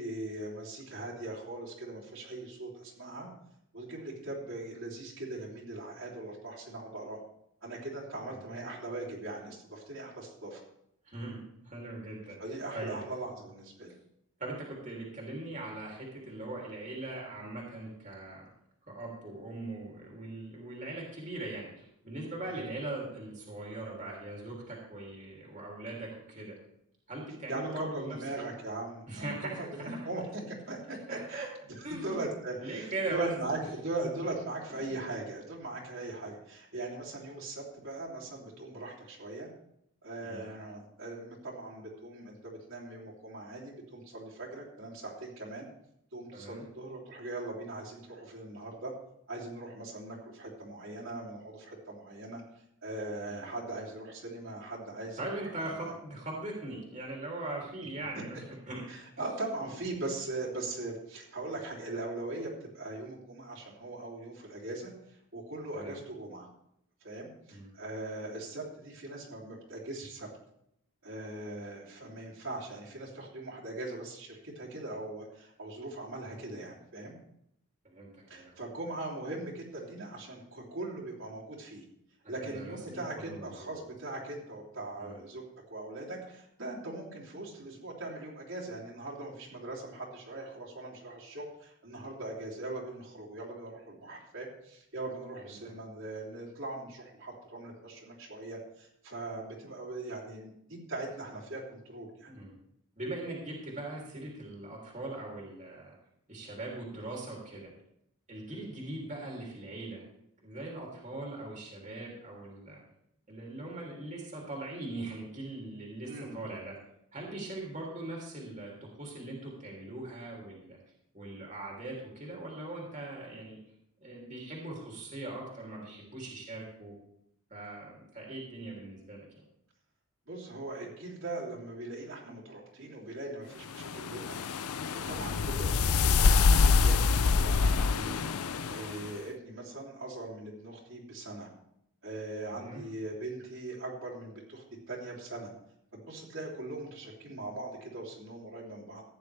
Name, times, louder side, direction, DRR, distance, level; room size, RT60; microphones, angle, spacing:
voice 1, 0.0-3.3 3.7-7.2 7.6-10.6 12.4-13.9 22.5-22.6 27.5-31.5 31.8-39.5 40.0-45.7 46.1-48.9 49.3-52.4 52.8-55.9 58.1-58.2 58.9-66.5 67.0-70.3 71.0-77.1 78.3-81.8 82.3-85.4 85.7-102.3 108.5-108.6 116.1-116.4 130.3-134.4 135.0-141.5 142.0-145.5 145.9-149.0, right 2 dB, 60° right, -4 dB, 3.1 m, -40 dB
voice 2, 11.1-12.4 12.7-13.0 14.4-18.4 18.9-26.5 27.1-28.2 29.1-29.9 31.1-31.5 31.8-32.1 32.6-33.4 34.0-34.2 40.2-40.4 46.3-46.6 53.3-53.4 55.2-58.4 58.7-58.8 65.7-66.0 67.5-67.7 77.8-78.5 82.2-83.8 85.0-85.2 95.4-95.5 102.3-102.5 103.0-105.9 106.3-107.7 108.3-110.0 110.4-112.8 113.3-116.8 117.1-120.8 121.1-123.6 124.0-126.9 127.5-129.4 135.1-135.3 142.5-142.8, right 2 dB, 35° right, -2 dB, 2.9 m, -40 dB
sound 1, 133.7-139.1, left 4 dB, 80° left, 0.5 m, -25 dB
15.5 x 10.0 x 3.4 m, 0.76 s
head